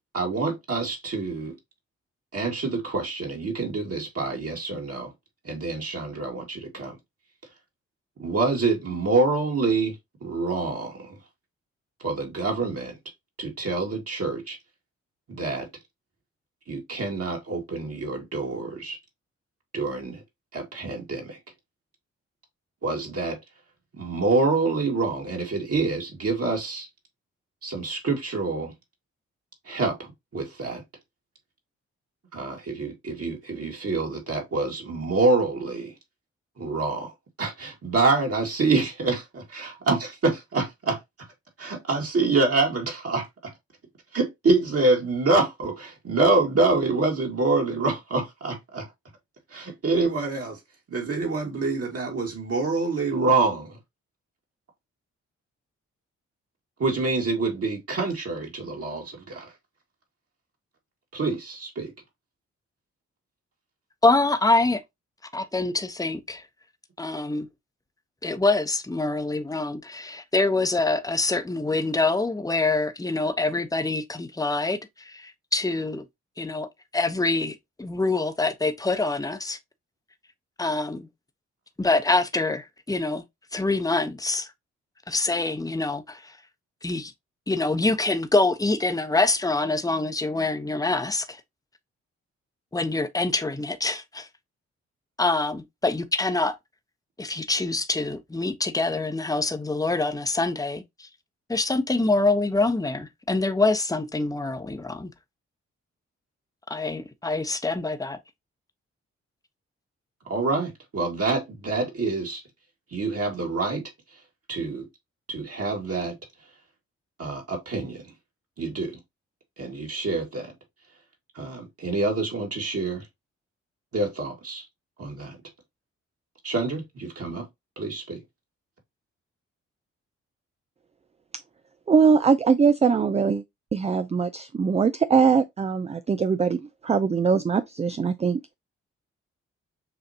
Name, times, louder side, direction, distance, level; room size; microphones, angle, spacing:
voice 1, 0.1-1.5 2.3-5.1 5.4-7.0 8.2-10.0 10.2-11.2 12.0-13.0 13.4-14.6 15.3-15.7 16.7-19.0 19.7-20.2 20.5-21.4 22.8-23.4 23.9-26.9 27.6-28.7 29.7-30.8 32.3-36.0 36.6-37.1 37.4-41.0 41.6-43.5 44.1-48.9 49.5-50.6 50.9-53.8 56.8-59.5 61.1-61.9 110.3-112.4 112.9-113.8 114.5-114.9 115.3-116.2 117.2-118.1 118.6-119.0 119.6-120.5 121.3-123.1 123.9-124.6 125.0-125.4 126.4-127.4 127.8-128.2, right 3 dB, 55° right, 2.0 m, -26 dB
voice 2, 64.0-64.8 65.3-66.4 67.0-67.5 68.2-76.0 76.4-79.6 80.6-81.1 81.8-83.2 83.5-84.5 85.1-86.3 86.8-87.1 87.5-91.4 92.7-94.3 95.2-96.6 97.2-101.1 101.5-105.1 106.7-108.2, left 3 dB, 10° left, 0.9 m, -25 dB
voice 3, 131.9-133.4 133.7-138.6, right 5 dB, 20° right, 0.4 m, -22 dB
6.7 x 2.5 x 2.8 m
supercardioid pair, 45°, 30 cm